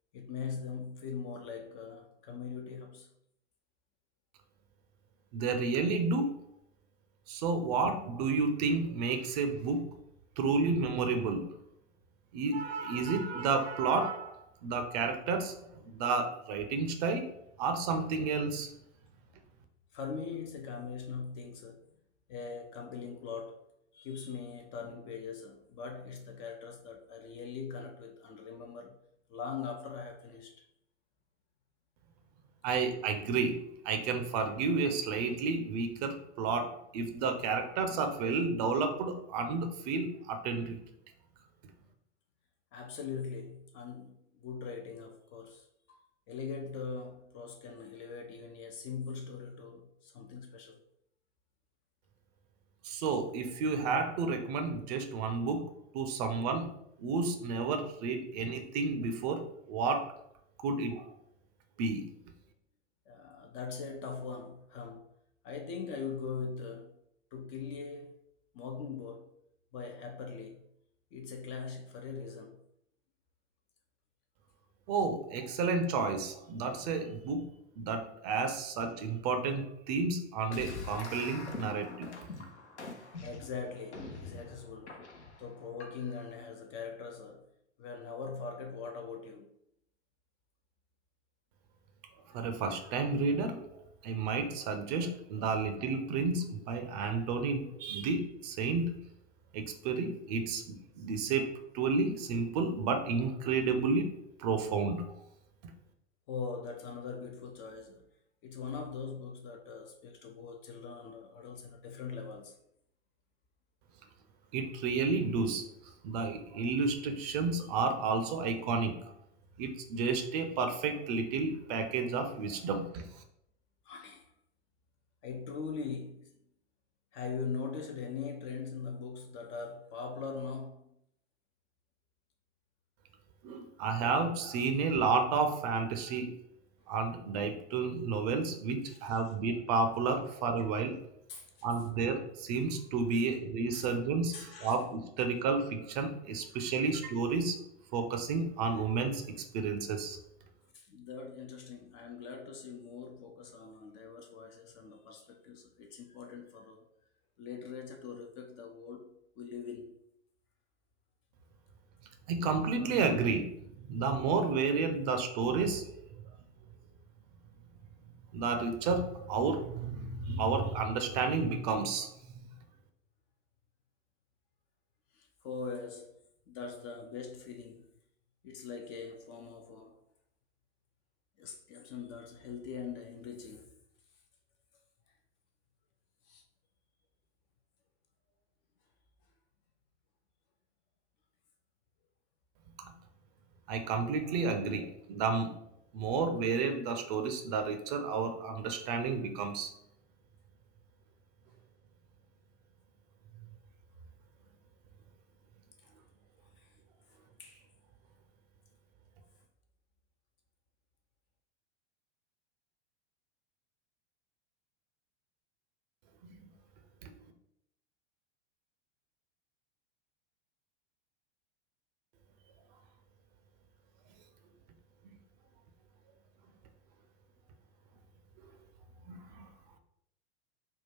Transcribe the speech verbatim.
It makes them feel more like uh, community hubs. They really do. So, what do you think makes a book truly memorable? I- Is it the plot, the characters, the writing style, or something else? For me, it's a combination of things. A compelling plot keeps me turning pages, but it's the characters that I really connect with and remember long after I have finished. I agree. I can forgive a slightly weaker plot if the characters are well developed and feel authentic. Absolutely, and good writing, of course. Elegant uh, prose can elevate even a simple story to something special. So, if you had to recommend just one book to someone who's never read anything before, what could it be? Uh, that's a tough one. Huh. I think I would go with uh, To Kill a Mockingbird by Harper Lee. It's a classic for a reason. Oh, excellent choice. That's a book that has such important themes and a compelling narrative. Exactly, it's accessible, though provoking and has characters uh, will never forget. What about you? For a first time reader, I might suggest The Little Prince by Anthony the Saint Exupéry. It's deceptively simple but incredibly profound. Oh, that's another beautiful choice. It's one of those books that uh, speaks to both children and uh, adults in different levels. It really does. The illustrations are also iconic. It's just a perfect little package of wisdom. I truly have you noticed any trends in the books that are popular now? I have seen a lot of fantasy and dystopian novels which have been popular for a while, and there seems to be a resurgence of historical fiction, especially stories focusing on women's experiences. That's interesting. I am glad to see more focus on uh, diverse voices and the perspectives. It's important for uh, literature to reflect the world we live in. I completely agree. The more varied the stories, the richer our our understanding becomes. Oh yes, that's the best feeling. It's like a form of uh, escapism that's healthy and enriching. I completely agree. The m- more varied the stories, the richer our understanding becomes.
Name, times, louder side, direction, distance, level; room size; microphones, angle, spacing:
voice 1, 0.1-3.1 8.3-8.5 19.9-21.8 22.3-23.7 23.9-29.0 29.3-30.6 42.7-50.8 56.0-56.2 58.6-58.7 63.1-65.1 65.4-67.0 67.3-68.2 68.5-69.3 69.7-70.6 71.1-72.6 80.0-80.1 83.2-85.0 85.4-87.4 87.8-89.5 106.3-108.1 108.4-112.6 123.8-124.3 125.2-126.3 127.1-130.9 133.5-133.7 138.9-139.2 140.2-140.3 141.3-141.7 143.1-143.2 143.7-143.9 144.3-144.8 150.7-156.9 157.4-160.1 175.1-176.2 176.5-177.9 178.4-180.0 181.4-183.8 186.2-186.4 205.8-205.9 206.6-206.7 207.1-207.6, left 5 dB, 30° left, 0.4 m, -42 dB
voice 2, 5.3-6.3 7.3-9.9 10.4-11.5 12.3-17.2 17.6-18.7 32.6-40.8 52.8-55.6 55.9-56.7 57.0-60.0 60.6-61.1 61.8-62.0 74.9-77.4 77.8-82.1 92.3-98.9 99.5-104.1 104.4-105.1 114.5-119.2 119.6-123.2 133.4-136.3 136.9-141.0 141.6-147.6 147.9-150.2 162.3-163.5 163.8-166.0 168.3-172.5 192.8-192.9 193.7-195.5 195.9-199.7 216.2-216.5 217.0-217.1 229.1-229.5, right 4 dB, 35° right, 0.5 m, -31 dB
sound 1, 80.5-86.3, left 3 dB, 75° left, 0.8 m, -45 dB
3.7 x 2.2 x 4.3 m
figure-of-eight pair, 95°, 34 cm